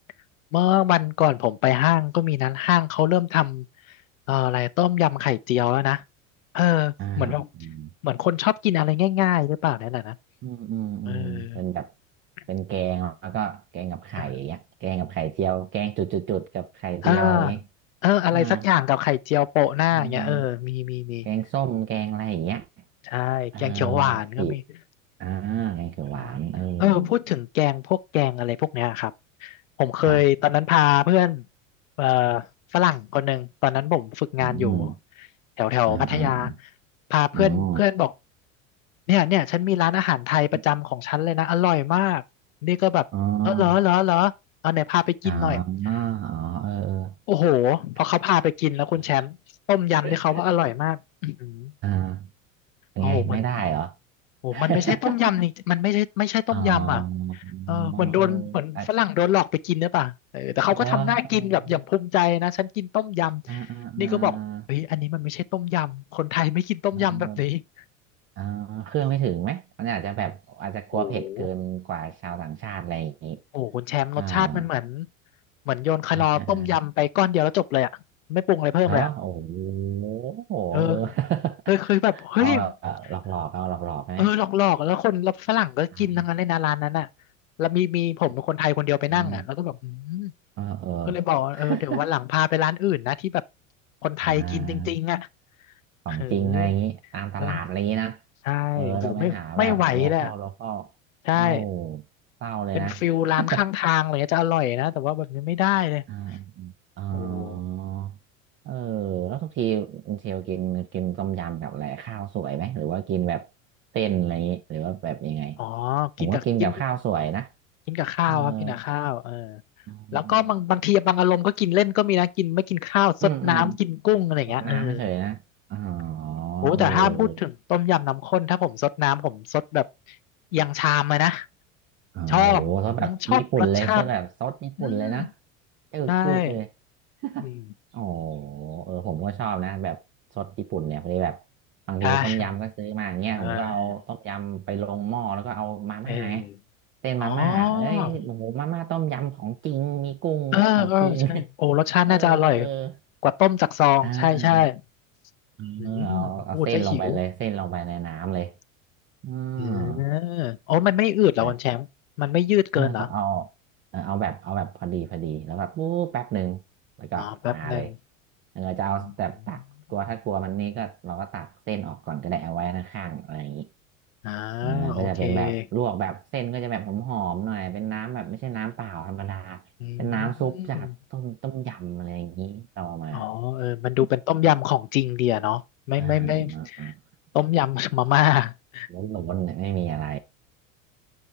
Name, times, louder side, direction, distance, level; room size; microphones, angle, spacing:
voice 1, 0.5-3.7 4.3-6.0 6.5-7.5 8.0-10.2 11.1-11.6 17.0-17.5 18.0-21.3 23.1-24.6 26.8-29.1 29.4-31.4 32.0-32.5 32.7-34.9 35.6-36.5 37.1-38.1 39.1-42.2 42.6-43.0 43.4-44.3 44.6-45.6 47.3-49.4 49.7-51.7 53.0-53.4 54.4-57.0 57.7-63.7 64.0-64.4 64.7-67.6 70.9-71.5 73.5-75.1 75.7-77.9 78.3-79.1 80.7-81.0 81.7-82.6 84.2-87.1 87.6-90.3 91.1-93.4 94.0-95.3 96.2-96.7 97.4-97.6 98.5-100.3 101.3-101.6 102.7-106.0 107.1-107.6 115.6-116.7 117.9-119.6 120.1-125.0 126.6-129.8 130.5-131.5 132.3-132.7 133.0-134.1 134.8-135.3 136.1-136.5 137.4-137.5 142.0-142.4 143.4-143.7 146.1-146.5 147.2-148.2 150.5-152.7 153.2-154.8 155.8-157.2 159.6-161.9 162.2-163.1 167.2-167.9 174.2-175.6 179.8-180.3 180.6-180.8 183.1-185.6 185.9-186.9 187.3-188.9, left 14 dB, 75° left, 0.5 m, -23 dB
voice 2, 7.0-7.9 10.4-11.9 12.5-17.6 18.3-18.7 19.9-20.4 21.2-22.7 23.5-24.5 25.2-27.1 30.0-30.2 34.4-35.0 35.9-36.5 37.3-37.8 40.5-40.6 43.1-43.7 45.2-47.1 49.1-49.2 50.0-50.4 51.8-52.3 53.0-53.9 54.5-55.2 56.5-58.9 60.7-61.8 63.5-64.6 67.0-67.4 68.4-73.4 74.2-74.7 76.1-76.8 78.9-81.6 82.1-84.3 86.1-86.2 89.1-89.4 90.6-91.2 91.5-92.0 94.2-94.9 96.1-98.2 98.8-100.9 101.3-102.0 102.4-103.0 103.4-103.6 106.1-108.2 108.7-113.5 113.9-115.6 116.2-117.5 118.3-118.8 119.9-120.5 123.2-123.8 124.6-125.4 125.7-127.4 132.1-135.3 135.9-136.7 137.2-137.5 137.9-140.0 140.3-141.4 141.9-146.5 147.0-151.4 152.1-152.9 154.0-154.7 155.6-158.5 159.2-160.1 161.4-161.5 162.8-163.5 163.9-166.6 167.0-167.9 168.6-169.6 169.9-173.7 174.6-179.6 180.0-183.3 184.0-184.1 186.0-186.9 188.9-190.2, right 11 dB, 30° right, 0.5 m, -29 dB
5.7 x 5.6 x 3.2 m
hypercardioid pair, 80°, 40 cm